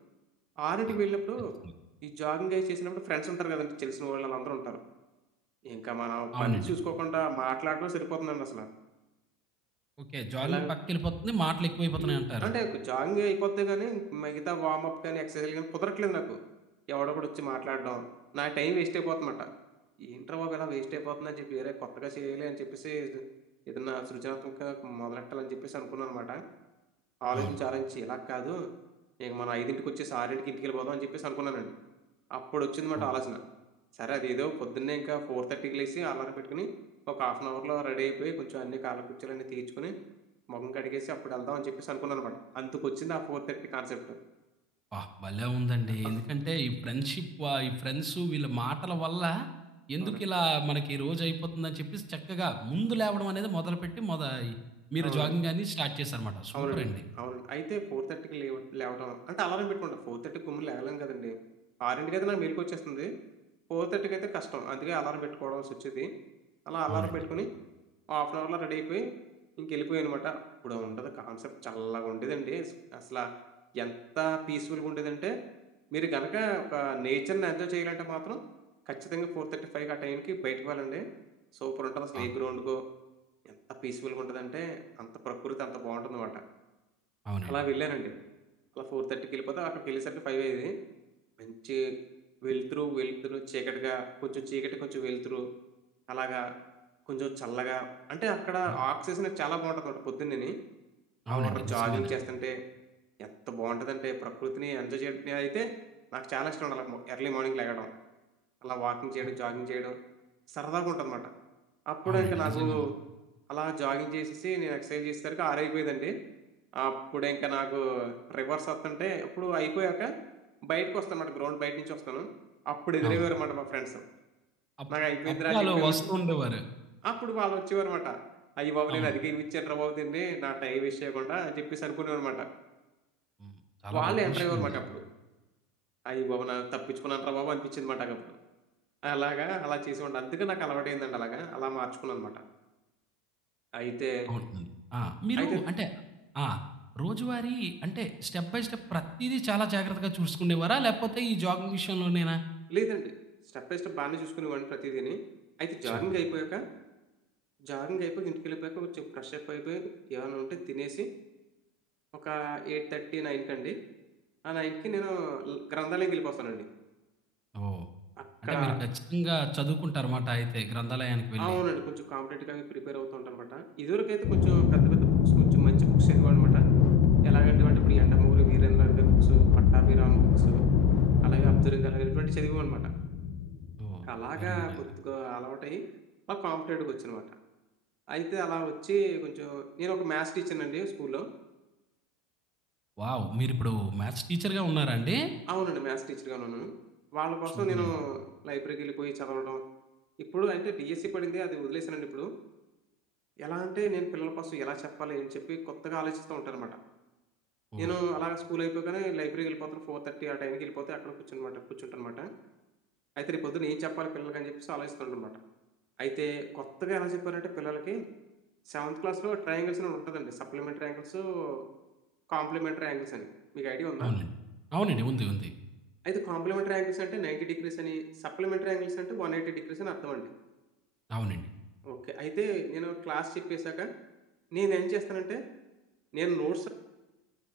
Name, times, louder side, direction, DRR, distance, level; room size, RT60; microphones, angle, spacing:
voice 1, 0.6-1.5 2.0-4.8 5.6-8.7 10.4-10.7 12.0-12.2 12.4-16.4 16.9-18.0 18.3-19.5 20.0-23.2 23.7-26.4 27.2-28.7 29.2-31.7 32.3-33.4 34.0-36.7 37.1-40.0 40.5-44.2 46.0-46.2 50.0-50.2 55.0-55.3 56.5-56.9 57.2-61.4 61.8-63.1 63.7-66.1 66.7-67.5 68.1-69.1 69.6-73.3 73.7-75.4 75.9-78.4 78.9-81.0 81.6-82.8 83.4-83.5 83.8-86.4 87.4-88.1 88.8-90.8 91.4-92.0 92.4-95.5 96.1-96.5 97.1-100.6 101.3-102.6 103.2-105.7 106.1-107.9 108.6-110.0 110.5-111.2 111.9-112.9 113.5-116.2 116.7-120.1 120.6-122.3 122.7-124.0 124.9-126.0 127.0-128.2 128.6-132.5 133.9-135.0 136.0-138.4 139.0-142.3 143.7-144.3 145.4-145.6 152.7-153.1 153.5-155.2 155.6-156.7 157.6-161.1 162.2-163.8 164.4-166.6 168.2-168.8 171.4-175.0 175.4-176.7 177.2-179.5 179.7-180.6 181.2-182.8 184.1-185.8 186.3-187.2 188.1-191.3 195.5-196.7 197.1-199.6 200.3-202.3 203.4-206.8 207.8-211.5 211.8-212.3 213.2-215.3 216.0-218.1 218.7-221.6 222.3-223.3 223.5-224.1 226.0-230.2 231.8-233.9 234.5-235.4 236.1-236.7, right 7 dB, 50° right, 8 dB, 0.8 m, -34 dB
voice 2, 6.3-6.7 10.0-12.5 27.3-27.5 33.0-33.1 44.9-49.5 49.9-54.6 54.9-57.0 66.9-67.2 82.1-82.3 87.3-87.5 98.7-98.8 101.3-102.1 112.1-112.8 123.0-123.2 124.8-124.9 125.3-126.6 128.9-129.1 133.4-133.5 133.8-134.8 144.3-144.7 144.9-145.9 146.3-146.6 147.0-152.4 155.9-156.0 167.5-167.9 168.4-171.6 183.8-184.1 184.4-184.8 193.0-195.3 197.5-198.0 207.7-207.9 224.0-224.3 224.7-225.5 231.1-231.4, right 2 dB, 20° right, 7 dB, 0.9 m, -31 dB
Aircraft, 174.2-183.7, left 7 dB, 50° left, 0.5 m, -22 dB
7.7 x 6.9 x 6.4 m, 1.0 s
hypercardioid pair, 95°, 0 cm